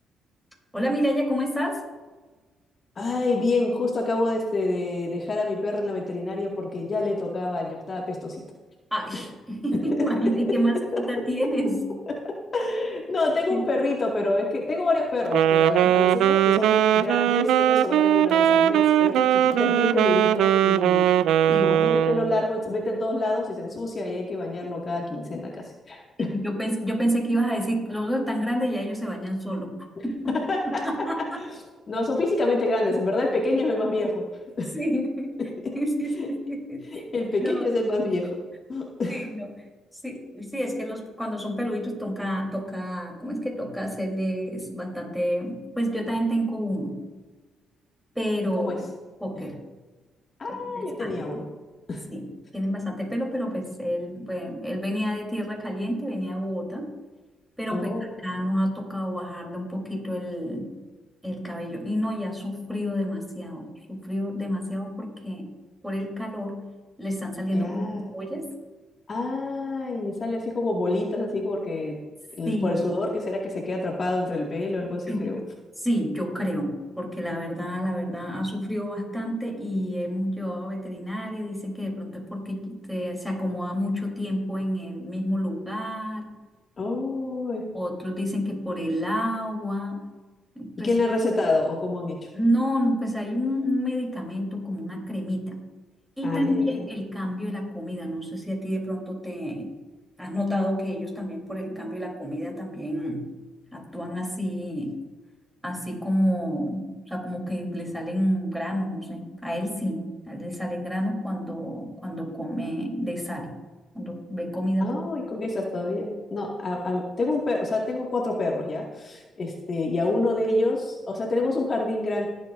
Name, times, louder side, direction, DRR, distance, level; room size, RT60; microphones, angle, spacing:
voice 1, 0.7-1.8 8.9-11.9 13.5-13.7 21.5-21.8 26.3-29.7 30.0-30.3 30.6-31.2 33.5-33.6 34.7-35.4 35.7-37.0 37.4-37.7 39.1-39.5 40.0-47.0 48.2-48.8 49.2-49.6 50.5-51.2 52.1-56.9 57.6-60.7 61.2-65.5 65.8-66.6 67.0-67.9 68.1-68.5 72.5-72.8 75.1-75.3 75.8-86.3 87.7-90.0 90.6-90.9 92.3-95.6 96.2-99.7 100.2-103.3 103.7-105.0 105.6-113.5 113.9-114.9, equal, ahead, 0 dB, 3.5 m, -29 dB
voice 2, 3.0-8.4 9.1-9.3 10.4-10.5 10.9-11.0 12.1-21.1 21.5-26.3 30.0-31.5 31.9-34.2 34.6-34.8 35.4-35.7 36.2-36.3 36.9-38.3 38.7-39.3 48.6-48.8 50.4-51.5 51.9-52.0 57.7-58.0 67.5-68.0 69.1-72.0 72.4-75.4 86.8-87.6 90.8-92.3 96.2-96.8 114.8-122.3, left 2 dB, 40° left, -2 dB, 2.1 m, -27 dB
Wind instrument woodwind instrument, 15.3-22.4, right 11 dB, 80° right, 0.3 m, -20 dB
20.5 x 8.4 x 2.6 m, 1.3 s
cardioid pair, 90°, 0 cm